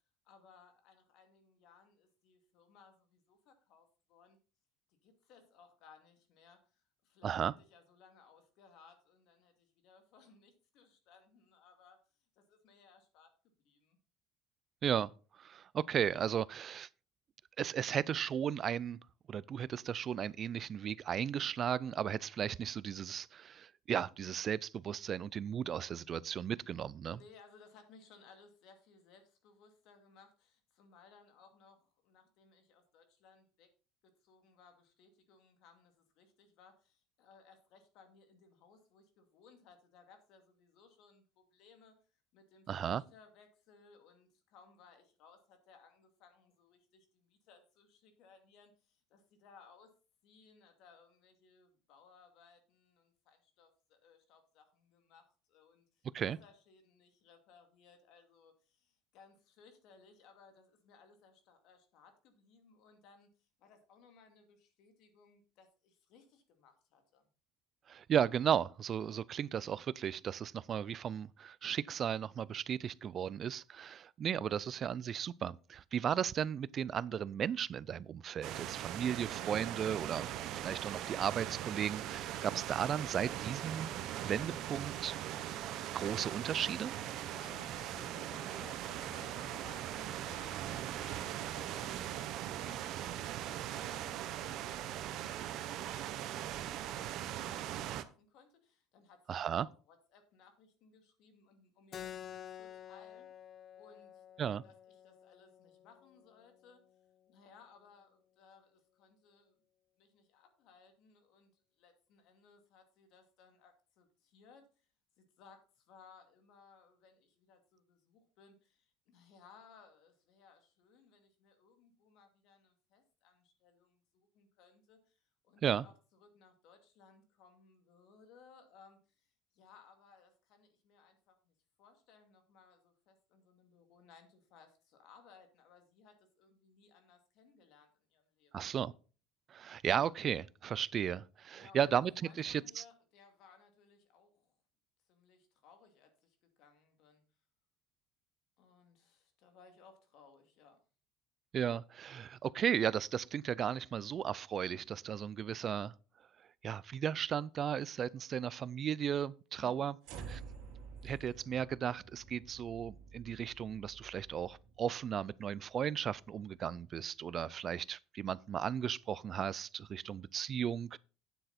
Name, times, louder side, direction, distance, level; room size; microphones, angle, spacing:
voice 1, 0.2-4.4 5.0-13.3 13.6-14.0 27.0-33.7 34.0-49.9 50.2-67.2 74.5-74.8 87.3-94.9 95.2-103.3 103.8-106.8 107.3-109.6 110.0-111.5 111.8-114.9 115.2-138.5 141.5-144.5 145.1-147.2 148.6-150.8 159.6-159.9, left 5 dB, 65° left, 2.4 m, -62 dB
voice 2, 7.2-7.5 14.8-15.1 15.4-16.9 17.6-19.0 19.3-27.2 42.7-43.0 56.1-56.4 67.9-80.3 80.5-83.9 84.2-85.2 85.9-86.9 99.3-99.7 104.4-104.6 125.6-125.9 138.5-138.9 139.5-142.8 151.5-155.9 156.6-160.0 160.3-160.4 161.0-171.0, right 8 dB, 35° right, 0.4 m, -35 dB
sound 1, 78.4-98.0, right 12 dB, 55° right, 0.8 m, -40 dB
Keyboard (musical), 101.9-107.0, left 10 dB, 35° left, 0.3 m, -51 dB
sound 2, 160.0-166.3, right 5 dB, 75° right, 2.0 m, -51 dB
9.3 x 7.7 x 4.2 m
cardioid pair, 140°, 0 cm